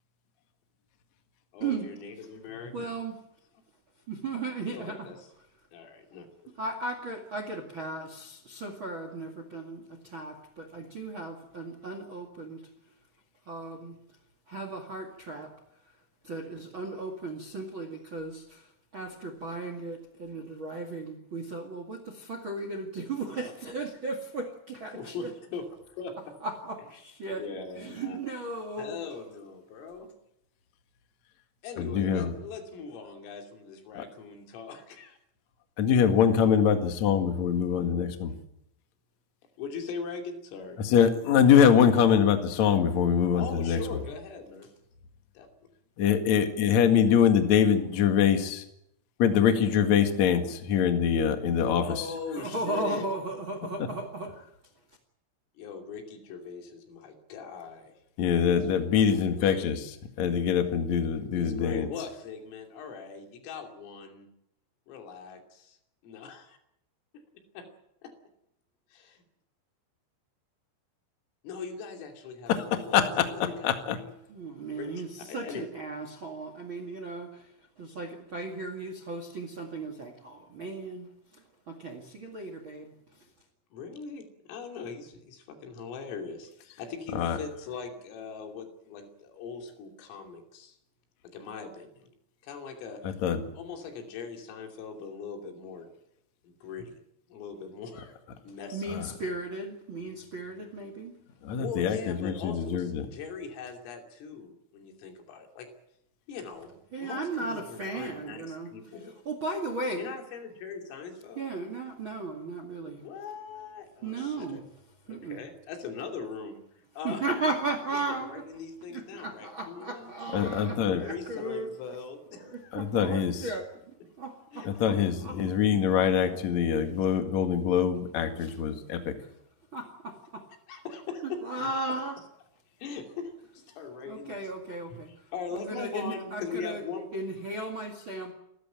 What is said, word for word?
All of your Native American? Well, yeah. All right, no. I, I, get, I get a pass. So far I've never been attacked, but I do have an unopened, um, have a heart trap that is unopened simply because after buying it and it arriving, we thought, well, what the fuck are we going to do with it if we catch it? Oh, shit. Yeah. No. Hell no, bro. Anyway, have, let's move on, guys, from this raccoon talk. I do have one comment about the song before we move on to the next one. What'd you say, Reagan? Sorry. I said, I do have one comment about the song before we move on oh, to the sure. next one. Go ahead, man. It, it, it had me doing the David Gervais, the Ricky Gervais dance here in the uh, in the office. Oh, yo, Ricky Gervais is my guy. Yeah, that, that beat is infectious. I had to get up and do the do the dance. What, Figment? All right, you got one. Relax. No. No, you guys actually have one. Oh, man, he's such an asshole. I mean, you know. It's like if I hear he's hosting something, it's like, oh man, okay, see you later, babe. Really? I don't know. He's he's fucking hilarious. I think he uh, fits like uh, what like old school comics, like in my opinion, kind of like a I thought, almost like a Jerry Seinfeld, but a little bit more gritty, a little bit more messy. Mean spirited, mean spirited, maybe. I thought well, the actors yeah, actually deserved it. Jerry has that too, when you think about it, like. You know, yeah, I'm not a fan, nice you know. People. Oh, by the way, you're not a fan of Jerry Seinfeld? Yeah, no, no, not really. What? Oh, no. Shit. Okay, that's another room. Uh, writing these things down, right? I, I thought. Jerry Seinfeld. I thought his. I thought his his reading the right act to the uh, Glo- Golden Globe actors was epic. Okay, okay, okay. All right, let's I'm gonna, in, I'm gonna inhale my sample.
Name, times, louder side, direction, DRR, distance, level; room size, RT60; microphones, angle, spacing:
voice 1, 1.5-3.0 4.6-5.3 5.7-6.5 24.9-26.4 26.8-26.9 27.4-28.2 28.8-30.1 31.6-35.1 39.6-40.8 43.2-44.7 45.4-45.5 51.8-53.1 55.6-57.9 59.1-59.7 61.3-64.3 64.9-65.4 66.1-66.4 67.4-67.7 68.0-68.1 68.9-69.2 71.4-74.1 74.8-75.8 83.7-90.8 91.2-92.1 92.4-93.0 93.5-95.9 96.4-97.0 97.3-98.2 98.4-99.0 101.6-102.8 103.1-105.7 106.3-109.1 110.0-111.5 113.0-114.6 115.1-117.5 117.9-120.1 120.9-122.9 124.5-125.0 125.3-125.7 130.7-131.7 132.8-134.5 134.9-137.1 137.4-137.5, left 5 dB, 80° left, 4 dB, 5.5 m, -40 dB
voice 2, 2.7-3.1 4.1-5.1 6.6-12.7 13.5-14.0 14.5-15.5 16.2-18.6 18.9-25.3 26.4-27.4 27.8-29.0 52.4-54.3 74.3-75.1 75.3-77.4 77.8-81.1 81.7-82.9 98.7-101.1 106.9-108.7 109.2-110.0 111.3-113.0 114.0-114.6 115.1-115.4 117.0-118.3 118.9-121.7 122.5-123.7 124.2-124.7 125.2-125.3 129.7-130.5 131.5-132.2 134.1-135.1 135.5-136.8 137.1-138.3, right 2 dB, 45° right, 7 dB, 1.6 m, -36 dB
voice 3, 31.8-32.3 34.0-34.1 35.8-38.3 40.8-43.8 46.0-48.6 49.2-52.0 53.8-53.9 58.2-59.8 60.2-61.9 72.5-74.0 87.1-87.4 93.0-93.4 98.9-99.1 101.4-103.1 120.3-121.0 122.7-123.5 124.7-129.1, left 8 dB, 50° left, 6 dB, 2.2 m, -24 dB
29.5 x 13.5 x 9.1 m, 0.80 s
omnidirectional pair, 5.8 m